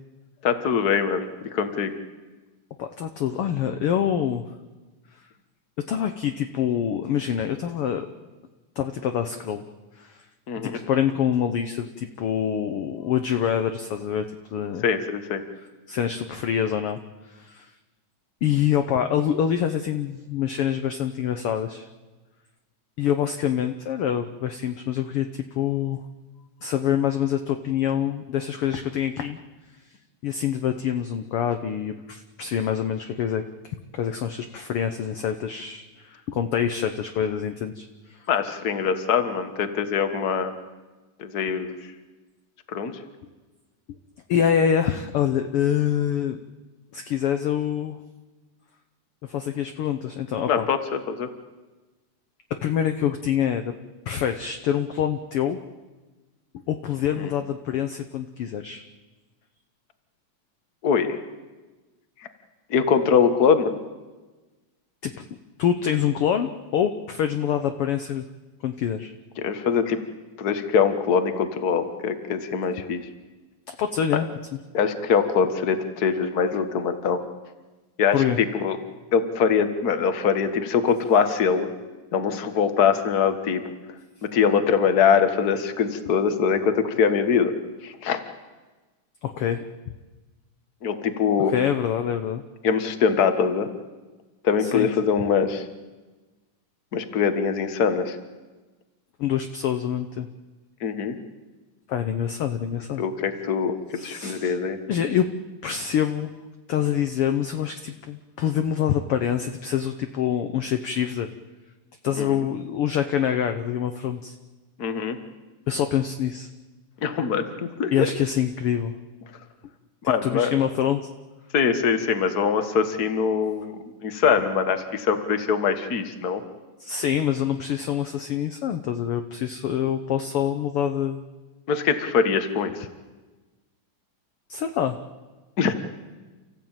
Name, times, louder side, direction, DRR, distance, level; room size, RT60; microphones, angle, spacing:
voice 1, 0.4-1.3 1.5-1.9 10.5-10.8 14.8-15.4 38.3-40.5 41.2-41.8 42.7-42.9 50.5-51.3 57.2-57.3 60.8-61.2 62.7-63.7 69.4-70.0 70.4-73.0 74.7-77.2 78.0-78.8 79.1-81.7 82.1-83.7 84.3-87.5 87.8-88.2 90.8-91.6 92.6-93.7 94.4-95.6 96.9-98.2 100.8-101.1 103.0-104.8 112.2-112.4 114.8-115.2 117.0-118.1 120.1-120.5 121.5-126.4 131.7-132.9 135.6-135.7, left 6 dB, 40° left, 8 dB, 1.5 m, -23 dB
voice 2, 2.8-4.4 5.9-8.1 8.8-9.6 10.0-10.2 10.5-14.9 15.9-17.0 17.2-17.7 18.4-21.9 23.0-26.0 26.6-29.4 30.2-38.2 44.3-46.4 46.9-48.0 49.2-50.7 52.6-53.6 54.1-55.6 56.7-58.9 65.0-65.1 65.6-68.2 68.6-69.1 73.8-74.3 78.1-78.4 89.2-89.7 91.5-92.4 94.6-94.9 99.2-100.3 101.9-103.0 103.9-104.6 104.9-105.3 105.6-106.3 106.7-111.3 112.0-114.3 115.7-116.5 117.9-118.9 120.0-121.0 126.8-131.2 134.5-135.0, left 9 dB, 65° left, 7 dB, 1.5 m, -25 dB
29.5 x 15.0 x 9.0 m, 1.2 s
omnidirectional pair, 3.6 m